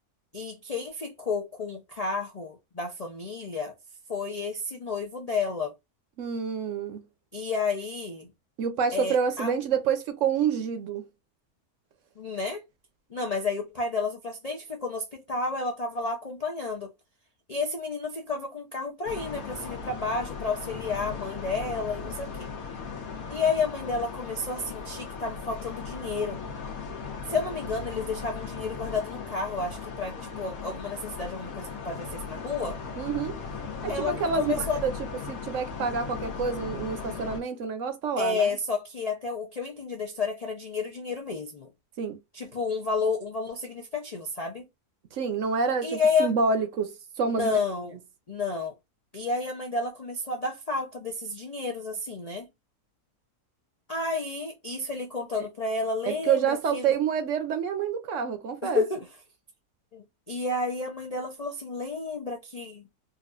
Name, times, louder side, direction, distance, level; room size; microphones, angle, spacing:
voice 1, 0.3-3.7 4.1-5.7 7.3-8.3 8.9-9.5 12.2-12.6 13.1-16.9 17.5-22.5 23.3-26.4 27.3-32.8 33.9-34.8 38.2-41.7 42.3-44.6 45.8-46.3 47.3-47.9 48.3-48.7 49.1-52.5 53.9-56.9 58.6-59.1 59.9-62.8, left 4 dB, 55° left, 0.4 m, -31 dB
voice 2, 6.2-7.0 8.6-11.1 33.0-33.4 33.8-34.9 35.3-38.5 42.0-42.2 45.1-47.6 56.1-58.8, right 6 dB, 65° right, 0.9 m, -28 dB
sound 1, 19.0-37.4, left 5 dB, 70° left, 1.4 m, -37 dB
4.1 x 2.4 x 2.4 m
omnidirectional pair, 1.6 m